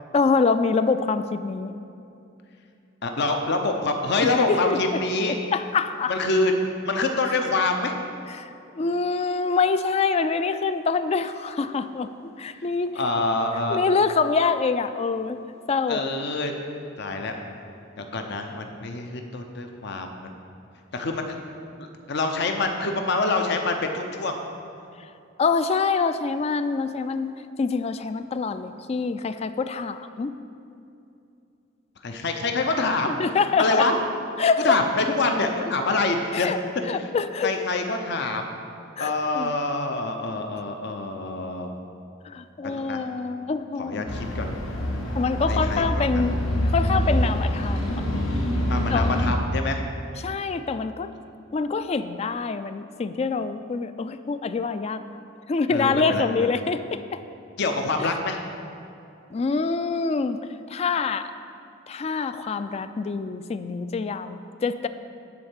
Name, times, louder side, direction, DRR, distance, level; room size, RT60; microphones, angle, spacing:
voice 1, 0.1-1.7 4.2-5.0 5.3-6.1 8.4-8.5 8.8-12.1 12.4-12.9 13.7-15.4 15.7-16.0 25.4-27.3 27.6-30.3 33.1-33.9 34.4-34.8 36.3-36.6 36.9-37.7 39.0-39.5 42.3-44.1 45.1-48.0 48.9-49.1 50.2-51.1 51.5-55.0 55.5-57.0 59.3-60.4 60.7-61.3 61.9-64.9, left 4 dB, 30° left, 11 dB, 0.3 m, -25 dB
voice 2, 3.0-5.4 6.1-6.5 6.8-7.9 12.9-13.8 15.9-16.5 17.0-17.3 18.0-20.3 20.9-21.3 21.8-24.4 32.0-33.2 33.6-34.0 34.6-36.5 36.9-37.1 37.4-38.4 39.0-41.7 42.6-43.0 43.8-44.5 45.5-46.3 48.7-49.8 55.7-56.5 57.6-58.4, left 3 dB, 55° left, 4 dB, 0.7 m, -26 dB
sound 1, 44.1-49.3, equal, 80° left, 1.2 m, -25 dB
9.6 x 4.4 x 7.3 m, 2.6 s
head